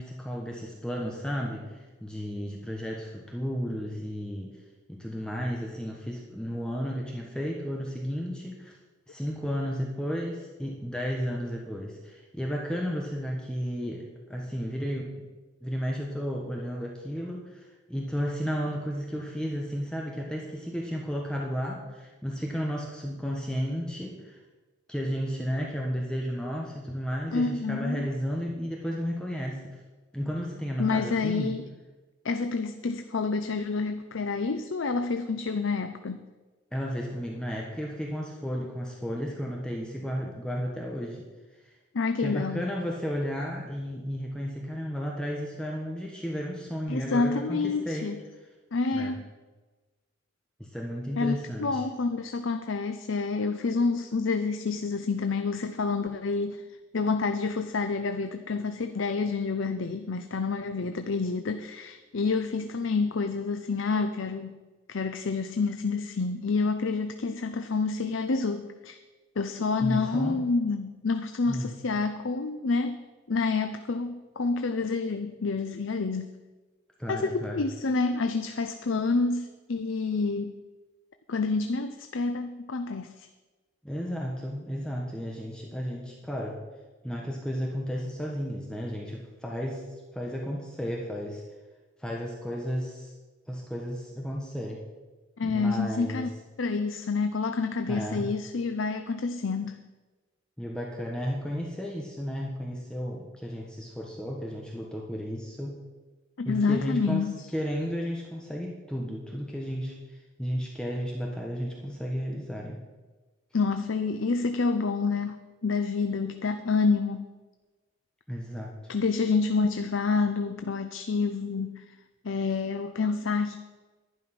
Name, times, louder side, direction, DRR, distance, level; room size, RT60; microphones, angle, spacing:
voice 1, 0.0-4.6 4.9-8.8 9.1-15.3 15.6-24.4 24.9-29.6 30.1-31.5 36.7-41.3 42.2-48.1 48.9-49.2 50.6-51.8 69.8-70.4 71.5-71.7 77.0-77.6 83.8-86.6 87.0-89.9 90.1-91.4 92.0-93.1 93.5-94.9 95.4-96.3 97.9-98.3 100.6-105.8 106.4-107.2 107.5-112.8 118.3-118.8, equal, 5° left, -2 dB, 1.2 m, -33 dB
voice 2, 27.3-28.1 30.8-31.6 32.2-36.2 41.9-42.6 46.9-48.2 48.7-49.3 51.2-56.6 56.9-64.6 64.9-69.0 69.4-76.3 77.1-80.6 81.3-83.3 95.4-96.3 96.6-99.8 106.4-107.4 113.5-117.3 118.9-121.9 122.2-123.6, left 4 dB, 75° left, 8 dB, 0.6 m, -28 dB
11.5 x 10.5 x 6.0 m, 1.2 s
head